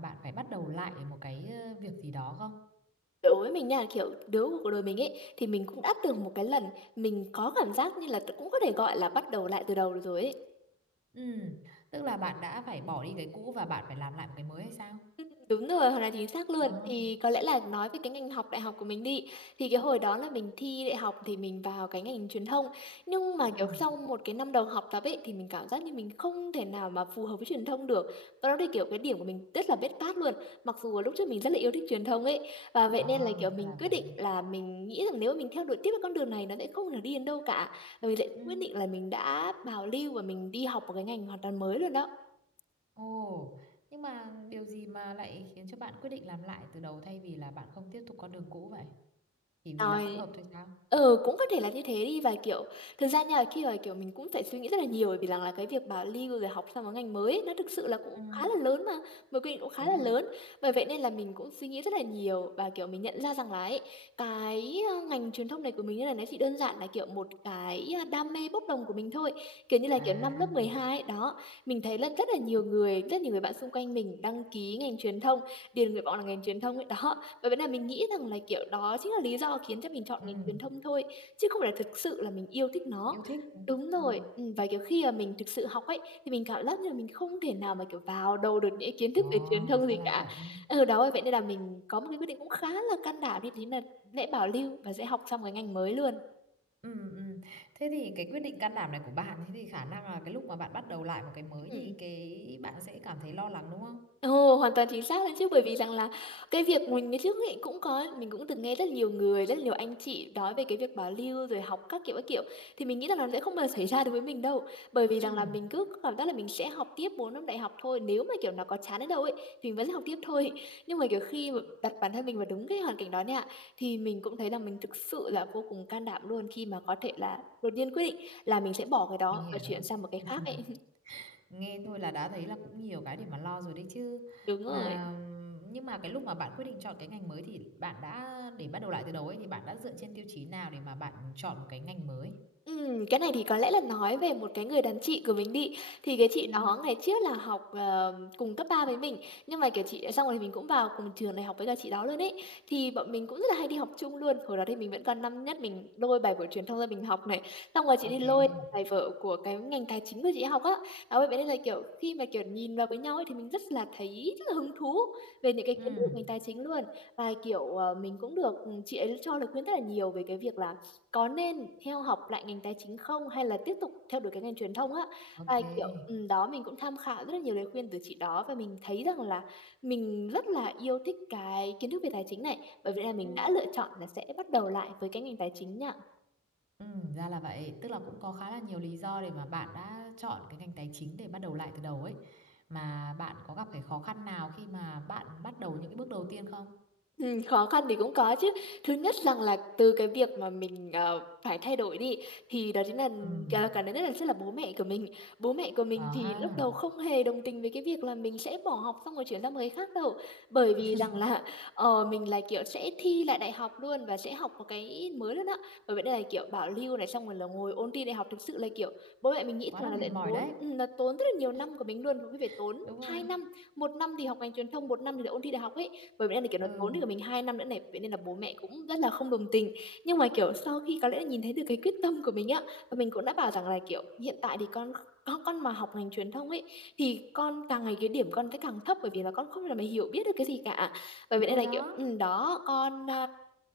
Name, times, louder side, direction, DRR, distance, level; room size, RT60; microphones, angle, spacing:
voice 1, 0.0-2.5 11.1-15.0 16.6-17.1 23.5-23.8 33.0-34.1 38.4-38.6 43.0-43.5 43.9-48.9 49.6-50.7 58.2-58.5 59.8-60.1 70.0-70.7 80.2-80.6 83.1-83.7 83.9-84.2 89.2-90.6 96.8-104.0 115.2-115.6 129.3-129.9 130.2-130.6 131.1-142.3 146.4-146.8 158.0-158.6 165.7-166.2 175.4-176.0 183.2-183.6 186.8-196.7 203.2-203.7 206.0-206.6 210.9-211.2 219.7-220.5 222.5-222.6 222.8-223.3 226.6-227.0 241.5-242.0, right 1 dB, 35° right, 9 dB, 2.6 m, -40 dB
voice 2, 3.2-10.3 15.5-42.1 49.8-50.2 50.9-83.2 83.7-96.2 101.7-102.0 104.2-130.8 134.5-135.0 142.7-170.8 171.1-173.7 174.1-181.0 181.3-185.9 197.2-223.5 223.8-243.3, left 2 dB, 25° left, 8 dB, 1.2 m, -32 dB
22.5 x 19.5 x 9.2 m, 0.75 s
head